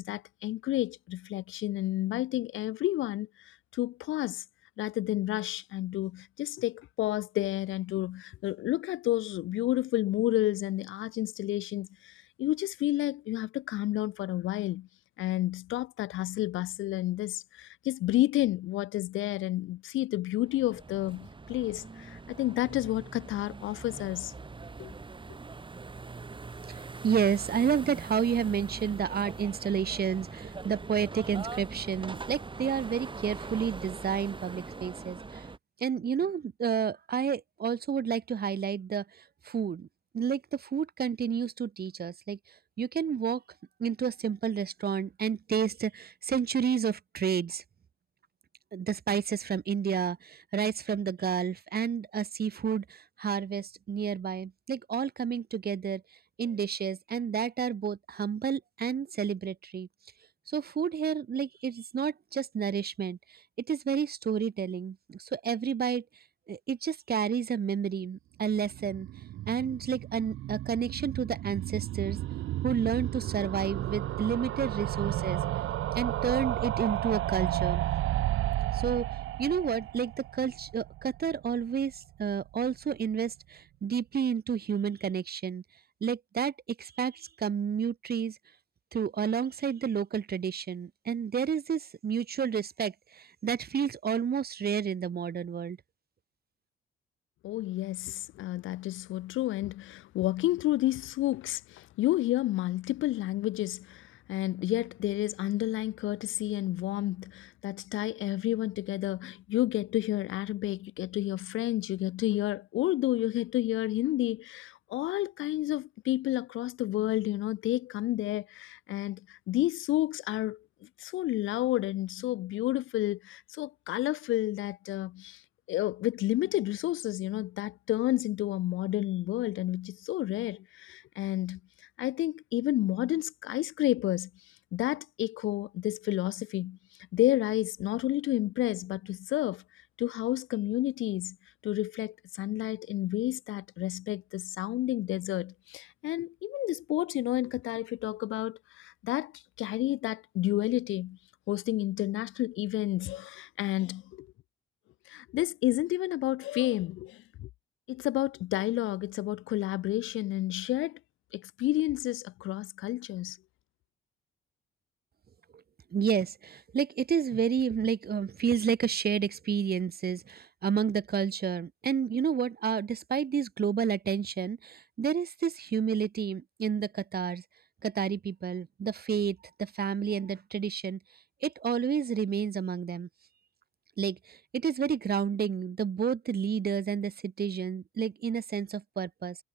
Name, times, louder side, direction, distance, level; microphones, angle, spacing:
voice 1, 0.0-4.4 4.8-14.9 15.2-24.3 24.8-24.9 97.4-120.6 121.0-125.4 125.7-131.6 132.0-134.3 134.7-136.8 137.1-139.6 140.0-141.4 141.6-151.2 151.5-154.3 155.1-157.5 157.9-161.0 161.3-163.4, left 15 dB, 85° left, 0.9 m, -30 dB
sound 1, 20.4-35.6, right 4 dB, 25° right, 2.9 m, -42 dB
voice 2, 26.6-35.5 35.8-39.9 40.1-42.4 42.8-43.4 43.8-47.6 48.7-56.0 56.4-59.9 60.5-63.2 63.7-66.0 66.5-69.1 69.5-72.2 72.6-75.4 75.9-77.8 78.7-79.1 79.4-85.6 86.0-86.5 86.8-88.4 88.9-95.8 165.9-177.4 177.8-181.0 181.4-183.1 184.0-189.4, right 7 dB, 50° right, 5.9 m, -30 dB
sound 2, 68.6-81.6 81.9-82.0 82.2-82.3 82.5-82.6, right 14 dB, 85° right, 3.7 m, -33 dB
cardioid pair, 90°, 20 cm